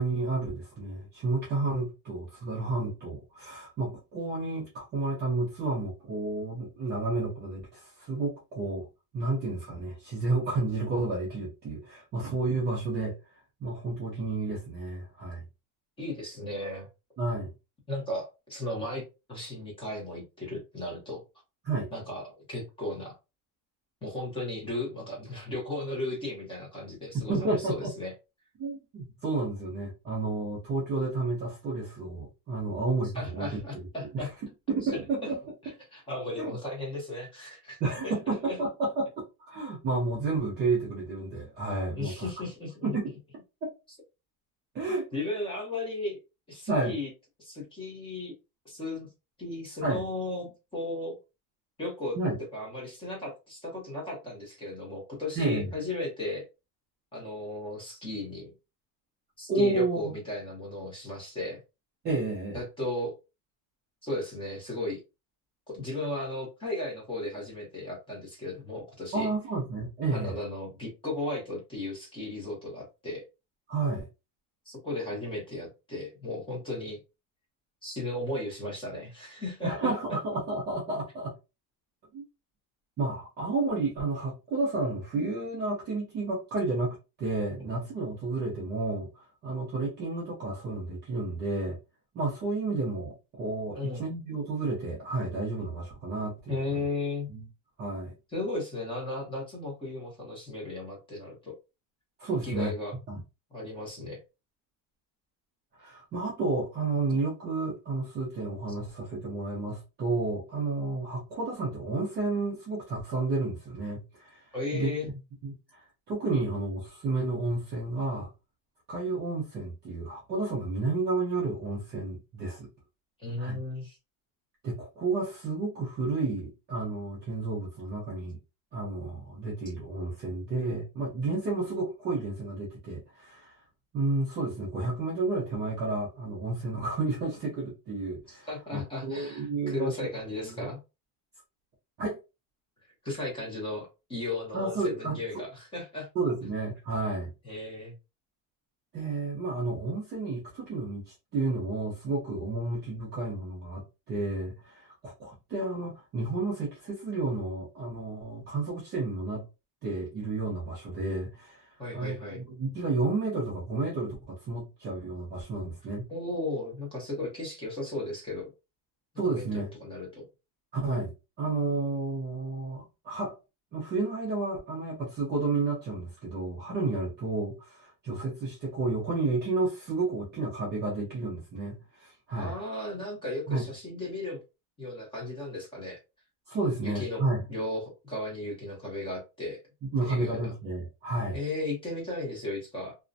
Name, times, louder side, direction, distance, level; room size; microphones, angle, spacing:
voice 1, 0.0-8.9 9.1-13.2 13.6-15.4 17.2-17.5 21.6-21.9 27.1-27.9 28.6-33.9 34.1-34.3 34.7-35.4 36.4-36.5 37.8-42.3 42.8-43.1 44.7-45.0 46.7-46.9 49.8-50.0 52.2-52.4 55.4-55.7 59.5-60.0 62.0-62.6 69.1-70.4 73.7-74.1 79.6-81.3 82.1-82.2 83.0-91.8 92.1-96.8 97.3-97.5 97.8-98.1 102.2-102.7 103.1-103.2 105.8-114.9 115.4-118.3 118.9-122.7 123.4-123.6 124.6-128.4 128.7-133.5 133.9-140.0 140.5-140.7 142.0-142.2 144.5-145.2 146.2-147.3 148.9-159.5 159.8-166.1 169.2-169.7 170.7-173.3 173.7-182.5 183.5-183.7 186.5-187.4 189.9-191.4, right 3 dB, 25° right, 0.4 m, -31 dB
voice 2, 16.0-16.9 17.9-21.2 21.9-23.2 24.0-28.1 33.1-34.3 34.8-35.0 35.6-38.6 42.0-43.0 45.1-46.2 46.5-47.1 47.4-48.3 48.6-49.1 49.4-51.2 51.8-52.2 52.5-56.5 57.1-58.5 59.4-61.6 62.5-63.1 64.0-65.0 65.7-69.3 70.1-73.2 74.7-77.0 77.8-79.9 93.7-94.1 96.5-97.3 98.3-101.5 102.4-102.9 103.5-104.2 114.5-115.1 123.2-124.0 138.3-140.8 143.0-146.1 147.4-148.0 161.8-162.4 166.1-168.5 169.1-170.2 182.4-184.4 184.8-186.0 186.8-187.2 187.5-189.6 190.0-190.5 191.3-193.0, left 2 dB, 10° left, 0.6 m, -35 dB
2.4 x 2.0 x 2.4 m
cardioid pair, 170°, 45 cm